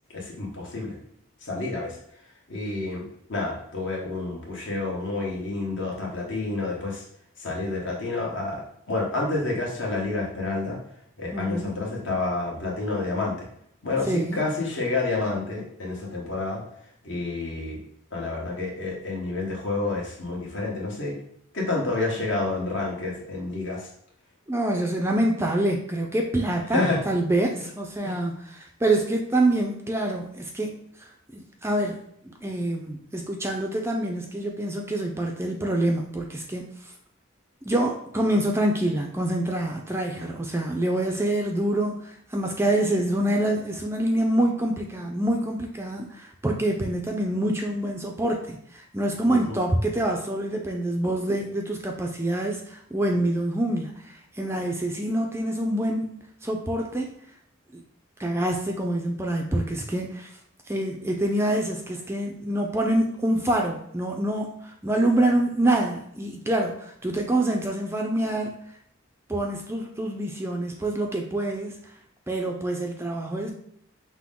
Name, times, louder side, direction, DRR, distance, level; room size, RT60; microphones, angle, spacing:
voice 1, 0.1-1.0 1.4-2.0 2.5-7.0 7.4-10.8 11.2-13.4 13.8-16.6 17.0-17.8 18.1-21.1 21.5-23.9 26.7-27.0 28.0-28.1 40.1-40.3 49.3-49.6, left 3 dB, 60° left, -2 dB, 1.3 m, -29 dB
voice 2, 11.3-11.7 14.1-14.4 24.5-30.7 31.3-32.0 32.4-36.9 37.6-57.1 57.7-57.8 58.2-60.3 60.7-68.5 69.3-71.8 72.3-73.5, right 1 dB, 10° right, 1 dB, 0.4 m, -26 dB
5.8 x 2.1 x 3.6 m, 0.68 s
head